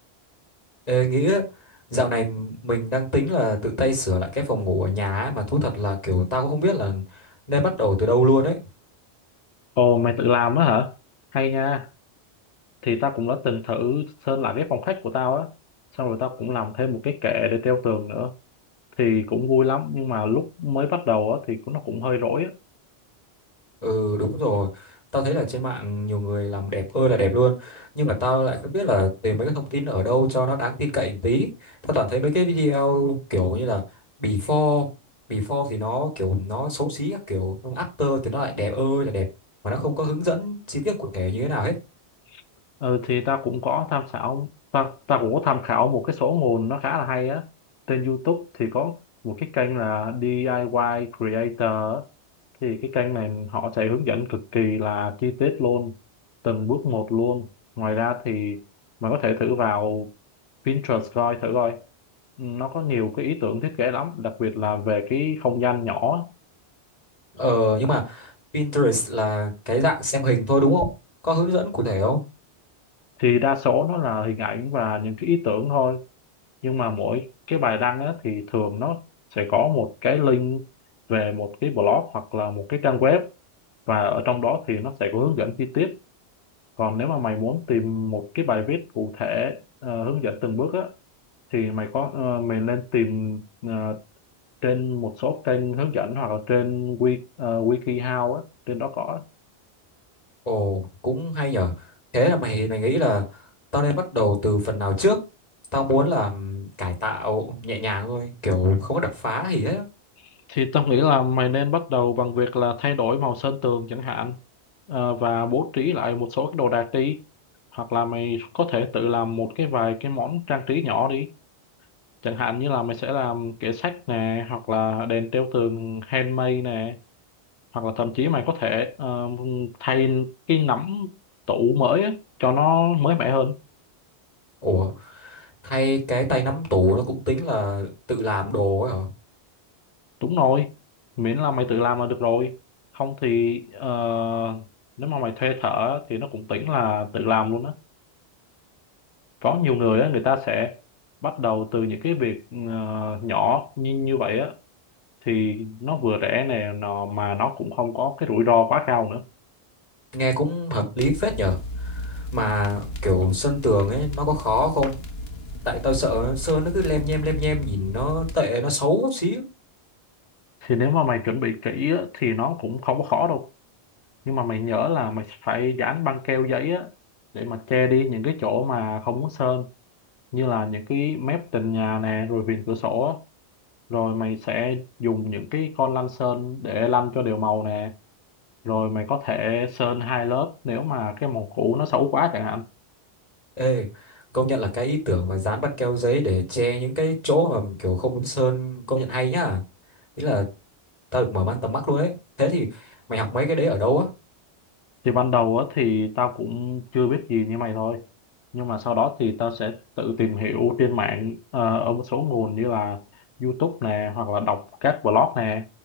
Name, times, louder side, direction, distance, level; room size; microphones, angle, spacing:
voice 1, 0.9-1.4 1.9-7.0 7.5-8.6 23.8-33.8 34.2-34.9 35.3-39.3 39.6-41.7 67.3-70.9 71.2-72.2 100.5-101.7 102.1-103.2 103.7-105.2 105.7-109.9 134.6-139.1 160.1-161.6 161.8-164.9 165.6-169.4 193.6-199.6 200.2-200.5 201.1-202.8 203.1-204.1, left 1 dB, 35° left, 2.3 m, -23 dB
voice 2, 9.8-10.9 11.3-11.9 12.8-15.5 16.0-18.3 19.0-22.6 42.3-42.4 42.8-47.4 47.9-49.0 49.2-52.1 52.6-56.0 56.4-57.5 57.8-58.6 59.0-60.1 60.6-61.9 62.4-66.3 73.2-76.0 76.6-79.0 79.3-80.7 81.1-83.3 83.9-86.0 86.8-90.9 91.5-94.0 94.6-99.2 110.5-114.4 114.9-117.2 117.7-121.3 122.2-127.0 127.7-131.1 131.5-133.6 140.2-140.7 141.2-142.6 142.9-144.6 145.0-147.7 149.4-150.8 151.2-154.6 155.2-159.2 170.6-173.5 174.3-176.9 177.3-179.7 180.3-183.2 183.9-187.9 188.6-192.7 205.0-208.1 208.5-213.0 213.4-215.7, left 7 dB, 85° left, 1.1 m, -24 dB
sound 1, 161.0-168.4, left 1 dB, 65° left, 1.7 m, -33 dB
9.4 x 4.0 x 4.6 m
omnidirectional pair, 1.1 m